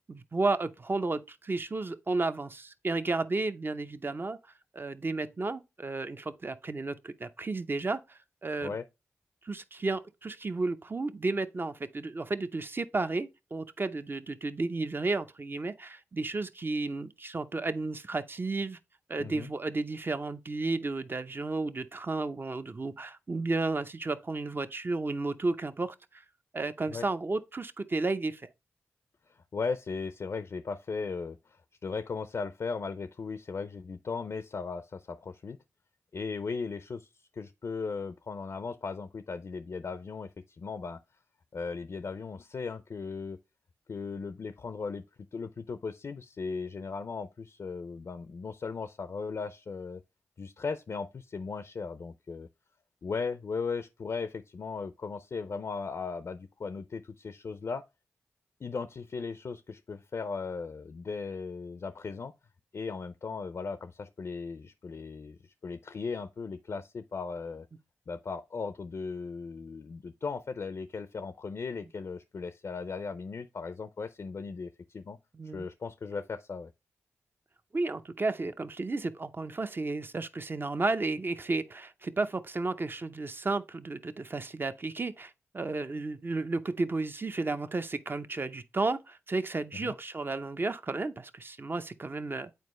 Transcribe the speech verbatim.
Je dois, heu, prendre toutes les choses en avance et regarder bien évidemment, heu, dès maintenant, heu, une fois que après les notes que tu as prises déjà, heu, Ouais, tout ce qui en tout ce qui vaut le coup dès maintenant en fait, de de en fait de te séparer ou en tout cas de de de te «délivrer» entre guillemets des choses qui, mmh, qui sont un peu administratives, heu, des mmh, voi des différents billets de d'avion ou de train ou en de ou ou bien si tu vas prendre une voiture ou une moto qu'importe, heu, comme ça ouais. en gros tout ce côté-là il est fait. Ouais, c'est c'est vrai que je l'ai pas fait, heu, je devrais commencer à le faire malgré tout, oui, c'est vrai que j'ai du temps, mais ça va ça s'approche vite et oui, les choses que je peux, heu, prendre en avance, par exemple, oui, tu as dit les billets d'avion, effectivement, ben, heu, les billets d'avion, on sait, hein, que que le les prendre les plus tôt le plus tôt possible, c'est généralement en plus, heu, ben, non seulement ça relâche, heu, du stress, mais en plus c'est moins cher donc heu, ouais, ouais, ouais, je pourrais effectivement, heu, commencer vraiment à à, bah, du coup, à noter toutes ces choses-là. Identifier les choses que je peux faire, heu, dès à présent et en même temps, heu, voilà, comme ça je peux les je peux les je peux les trier un peu, les classer par, heu, bah, par ordre de de temps en fait, la lesquels faire en premier, lesquels, heu, je peux laisser à la dernière minute par exemple. Ouais, c'est une bonne idée effectivement. Je Mmh. je pense que je vais faire ça, ouais. Oui, en tout cas, c'est comme je t'ai dit, c'est encore une fois, c'est sache que c'est normal et et que c'est c'est pas forcément quelque chose de simple, de de de facile à appliquer. Heu, le le côté positif et l'avantage, c'est comme tu as du temps, c'est vrai que ça Mmh. dure sur la longueur quand même parce que six mois, c'est quand même, heu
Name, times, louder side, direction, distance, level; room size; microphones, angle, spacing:
voice 1, 0.0-4.4 4.7-8.8 9.4-18.8 19.1-26.2 26.5-28.4 75.3-75.6 77.7-92.5, right 3 dB, 40° right, 0.7 m, -33 dB
voice 2, 19.2-19.5 26.9-27.1 29.3-31.4 31.8-35.6 36.1-37.1 37.3-40.3 40.6-41.0 41.5-43.4 43.9-45.0 45.3-50.0 50.4-52.5 53.0-57.8 58.6-62.3 62.7-67.7 68.1-75.2 75.5-76.7 89.7-89.9, left 4 dB, 60° left, 0.4 m, -37 dB
8.1 x 4.3 x 3.1 m
cardioid pair, 40°, 6 cm